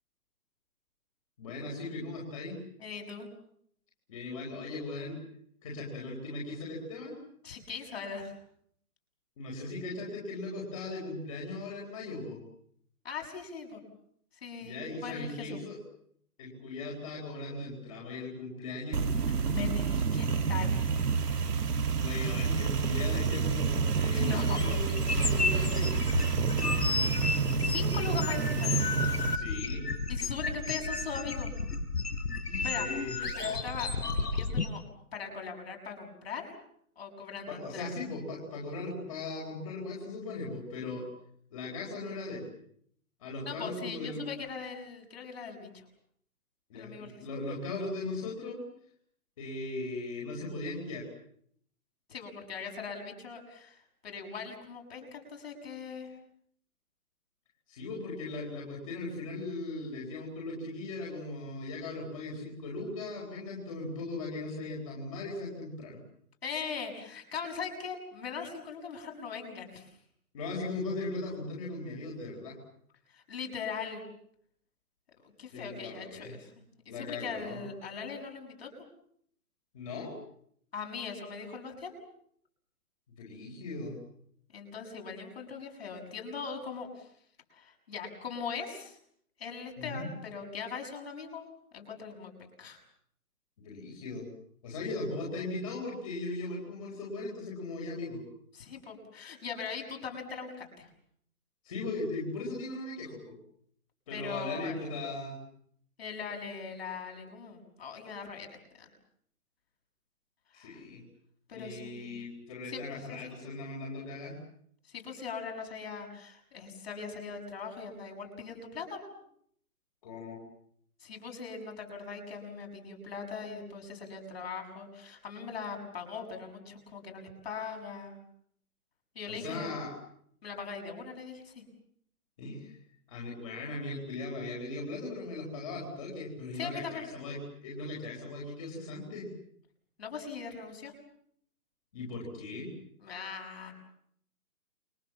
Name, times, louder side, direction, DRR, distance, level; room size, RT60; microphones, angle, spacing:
voice 1, 1.4-2.6 4.1-5.2 5.6-7.2 9.4-12.4 14.6-15.8 16.4-19.0 22.0-26.0 29.3-29.8 32.2-33.2 37.5-41.0 41.5-42.4 43.2-44.2 46.7-48.6 49.4-51.1 57.7-66.0 70.3-72.6 75.5-76.3 76.9-77.6 79.7-80.1 83.2-84.0 89.8-90.1 93.6-94.2 94.6-98.2 101.6-103.3 104.1-105.4 110.5-111.0 111.5-114.4 120.0-120.4 129.3-129.9 132.4-132.8 133.1-139.3 141.9-142.7, left 2 dB, 20° left, -2 dB, 4.7 m, -38 dB
voice 2, 2.8-3.3 7.4-8.4 13.0-13.8 14.3-15.6 19.5-20.8 24.1-24.7 27.6-28.7 30.1-31.5 32.6-33.9 34.1-34.8 35.1-36.6 37.0-37.9 43.5-45.9 46.7-47.3 52.1-56.1 66.4-70.0 73.1-74.0 75.2-76.5 76.9-78.7 80.7-81.9 84.5-87.1 87.5-89.0 89.4-91.5 91.7-92.3 92.6-92.8 98.5-100.9 104.1-104.8 106.0-108.9 110.5-110.8 111.5-112.1 112.7-113.3 114.9-119.0 121.0-128.2 129.2-129.7 130.4-131.6 136.5-137.1 140.0-140.9 143.0-143.7, left 5 dB, 40° left, 2 dB, 7.1 m, -40 dB
sound 1, 18.9-29.4, right 5 dB, 85° right, 2.1 m, -29 dB
sound 2, 24.6-34.7, left 4 dB, 80° left, 6.0 m, -32 dB
29.0 x 26.0 x 7.3 m, 0.68 s
hypercardioid pair, 175°, 46 cm